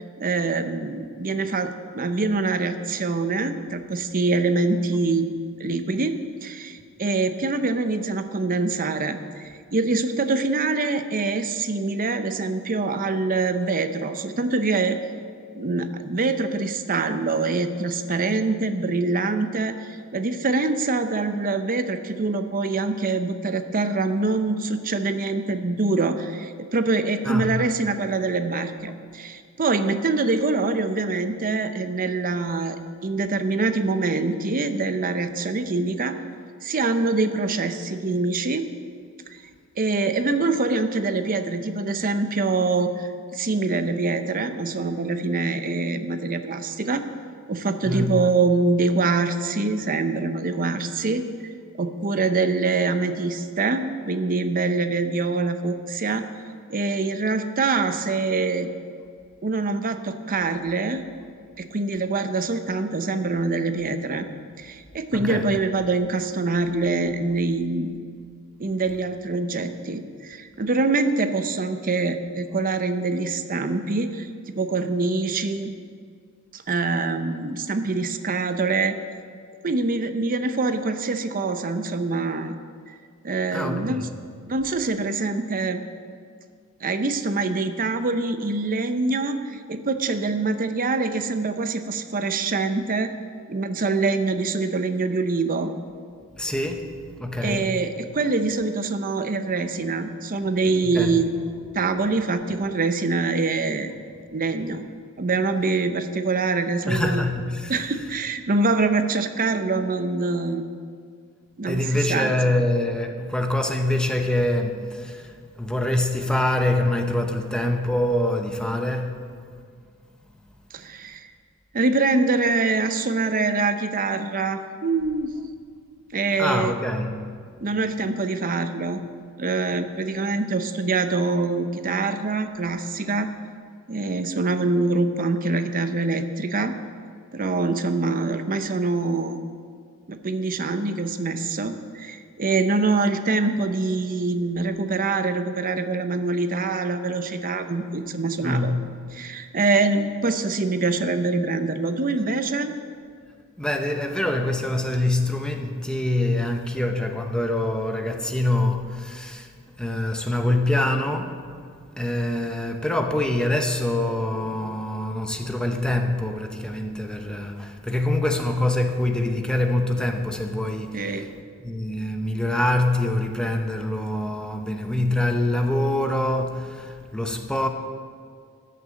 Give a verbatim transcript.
ehm, viene fa- avviene una reazione tra questi elementi liquidi e piano piano iniziano a condensare. Il risultato finale è simile, ad esempio, al vetro, soltanto che mh, vetro cristallo è trasparente, brillante. La differenza dal vetro è che tu lo puoi anche buttare a terra, non succede niente di duro, è proprio è come la Ah, resina quella delle barche. Poi mettendo dei colori, ovviamente, eh, nella- in determinati momenti della reazione chimica si hanno dei processi chimici e, e vengono fuori anche delle pietre, tipo ad esempio simili alle pietre, ma sono per la fine eh, materia plastica. Ho fatto mm, tipo mh, dei quarzi, sembrano dei quarzi, oppure delle ametiste, quindi belle viola, fucsia. E in realtà se uno non va a toccarle e quindi le guarda soltanto, sembrano delle pietre. E ok. quindi poi vado a incastonarle nei- in degli altri oggetti. Naturalmente posso anche eh, colare in degli stampi, tipo cornici, ehm, stampi di scatole, quindi mi, mi viene fuori qualsiasi cosa, insomma. Eh, Ah, ho non, s- capito. non so se è presente, hai visto mai dei tavoli in legno e poi c'è del materiale che sembra quasi fosforescente in mezzo al legno, di solito legno di olivo. Sì, ok. E, e quelle di solito sono in resina, sono Ok. dei tavoli fatti con resina e legno. Vabbè, è un hobby particolare che se uno non va proprio a cercarlo non, Ed non si sa. invece qualcosa invece che vorresti fare, che non hai trovato il tempo di fare? Riprendere a suonare la chitarra. Mm. Ah, ok. E non ho il tempo di farlo. Eh, praticamente ho studiato chitarra classica e suonavo in un gruppo anche la chitarra elettrica, però insomma ormai sono da quindici anni che ho smesso e non ho il tempo di recuperare, recuperare quella manualità, la velocità con cui insomma suonavo. Mm. Eh, questo sì, mi piacerebbe riprenderlo. Tu invece? Beh, de- è vero che questa cosa degli strumenti, anch'io, cioè quando ero ragazzino eh, suonavo il piano, eh, però poi adesso non si trova il tempo praticamente per, perché comunque sono cose a cui devi dedicare molto tempo se vuoi Eh, eh, migliorarti o riprenderlo bene. Quindi tra il lavoro, lo sport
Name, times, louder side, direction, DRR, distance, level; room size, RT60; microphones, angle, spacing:
voice 1, 0.2-5.3 5.6-6.2 6.4-15.0 15.5-32.8 33.0-36.1 36.6-38.7 39.8-47.0 47.5-51.3 51.8-56.2 56.7-58.7 59.4-61.0 61.6-64.3 64.6-68.0 68.6-75.7 76.5-79.0 79.6-82.5 82.9-83.0 83.2-84.1 84.5-85.8 86.8-93.1 93.5-95.7 97.4-101.3 101.7-103.9 104.3-104.8 105.2-107.2 107.7-110.6 111.6-112.3 120.7-121.3 121.7-125.3 126.1-126.7 127.6-129.0 129.4-133.3 133.9-136.8 137.3-139.4 140.1-148.7 149.1-152.7 170.9-171.3, right 3 dB, 40° right, 9 dB, 0.7 m, -24 dB
voice 2, 47.8-48.2 65.1-65.5 83.5-84.1 96.4-97.8 100.8-101.1 106.9-107.8 111.7-119.2 126.4-127.3 148.4-148.8 153.6-159.5 159.8-161.4 162.0-171.3 171.6-177.7, left 1 dB, 5° left, 4 dB, 0.8 m, -25 dB
13.5 x 6.7 x 7.7 m, 2.1 s
head